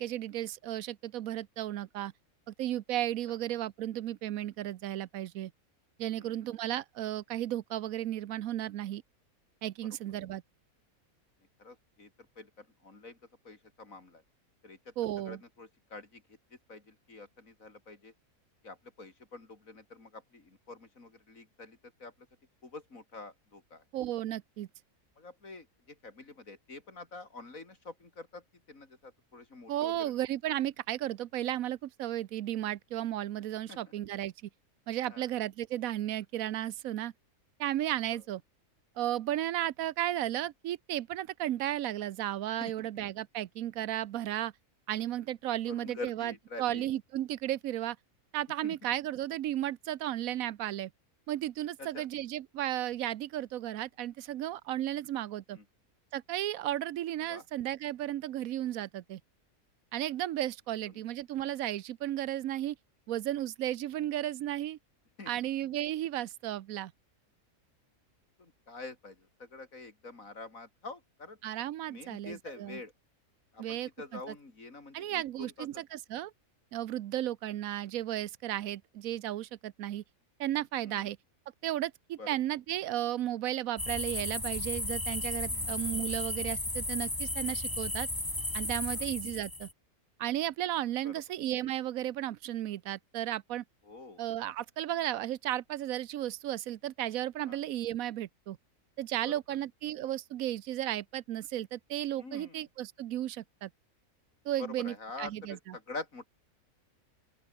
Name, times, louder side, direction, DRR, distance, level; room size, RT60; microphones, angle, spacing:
voice 1, 0.0-2.1 2.5-5.5 6.0-9.0 9.6-10.4 15.0-15.4 23.9-24.7 29.7-34.5 34.9-37.1 37.6-38.4 39.0-44.5 44.9-48.0 48.3-50.9 51.3-55.6 56.1-59.2 59.9-62.8 63.1-64.8 65.3-66.9 71.4-72.8 73.6-74.3 74.9-76.3 76.7-80.0 80.4-81.2 81.6-88.1 88.5-89.7 90.2-93.6 94.2-98.6 99.0-103.7 104.4-105.8, right 13 dB, 75° right, 1.1 m, -34 dB
voice 2, 11.6-12.1 12.4-13.2 13.4-14.2 14.6-14.9 15.2-16.4 16.7-18.1 18.6-22.1 22.6-23.8 25.2-28.4 28.7-30.1 33.7-33.8 35.1-35.3 38.1-38.2 42.6-42.7 45.7-46.9 48.6-48.8 51.8-52.1 55.5-55.6 57.2-57.4 60.9-61.0 65.2-65.3 68.4-71.4 71.9-72.9 73.5-75.7 80.8-81.1 82.2-82.3 85.5-85.8 88.9-89.0 91.0-91.1 93.9-94.2 97.5-97.6 99.2-99.3 102.2-102.6 104.6-106.3, left 3 dB, 65° left, 4.2 m, -46 dB
sound 1, 83.8-89.7, left 1 dB, 15° left, 2.4 m, -34 dB
open air
omnidirectional pair, 1.5 m